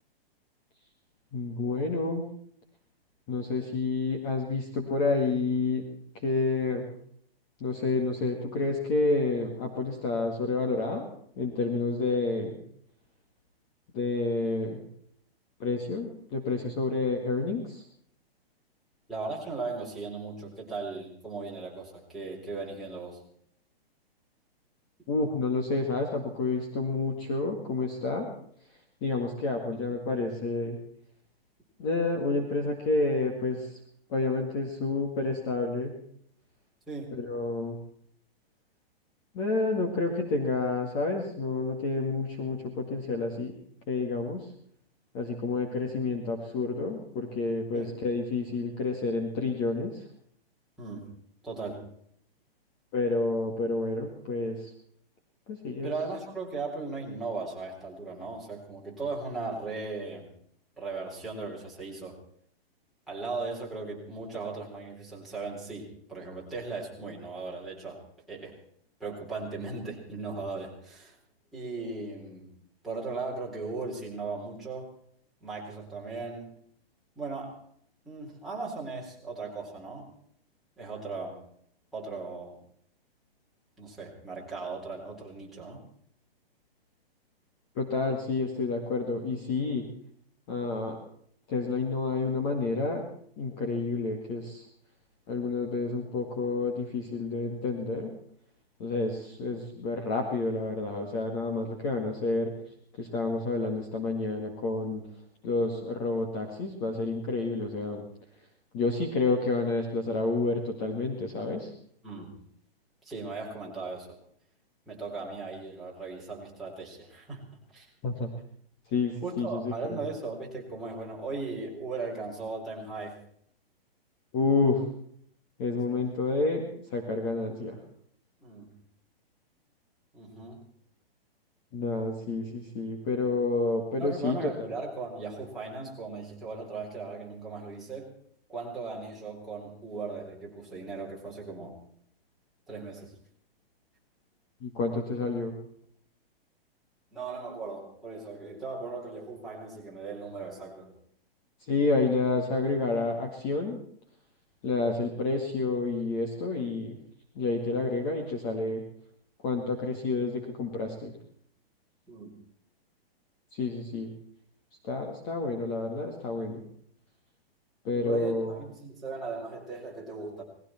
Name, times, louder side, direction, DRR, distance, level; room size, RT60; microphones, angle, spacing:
voice 1, 1.3-2.2 3.3-5.8 6.2-6.9 7.6-11.1 11.4-12.5 13.9-14.8 15.6-17.8 25.1-28.3 29.0-30.8 31.8-33.8 34.1-35.9 37.1-37.8 39.3-43.5 43.9-44.5 45.1-50.0 52.9-54.7 55.5-55.9 87.8-89.8 90.5-91.0 91.5-93.0 93.4-94.7 95.3-98.1 98.8-102.5 103.0-105.0 105.4-108.1 108.7-111.7 118.0-118.3 118.9-120.0 124.3-124.8 125.6-126.6 126.9-127.8 131.7-134.4 144.6-145.5 151.7-153.8 154.6-157.0 157.4-158.8 159.4-161.1 163.5-164.1 164.8-166.6 167.8-168.6, left 3 dB, 25° left, 2 dB, 2.0 m, -29 dB
voice 2, 19.1-23.2 36.9-37.2 47.7-47.9 50.8-51.1 51.4-51.8 55.8-60.3 60.8-62.1 63.1-68.0 68.3-68.5 69.0-71.2 71.5-72.5 72.8-74.9 75.4-76.5 77.2-77.6 78.1-80.1 80.8-81.4 81.9-82.6 83.8-85.8 112.0-112.4 113.0-114.1 114.9-117.4 117.7-117.9 119.2-123.2 125.9-126.0 128.4-128.7 130.1-130.6 134.0-138.1 138.5-141.8 142.7-143.1 147.1-150.9 162.1-162.4 167.9-170.4, right 3 dB, ahead, -7 dB, 3.9 m, -37 dB
20.0 x 16.0 x 4.5 m, 0.65 s
hypercardioid pair, 170°, 30 cm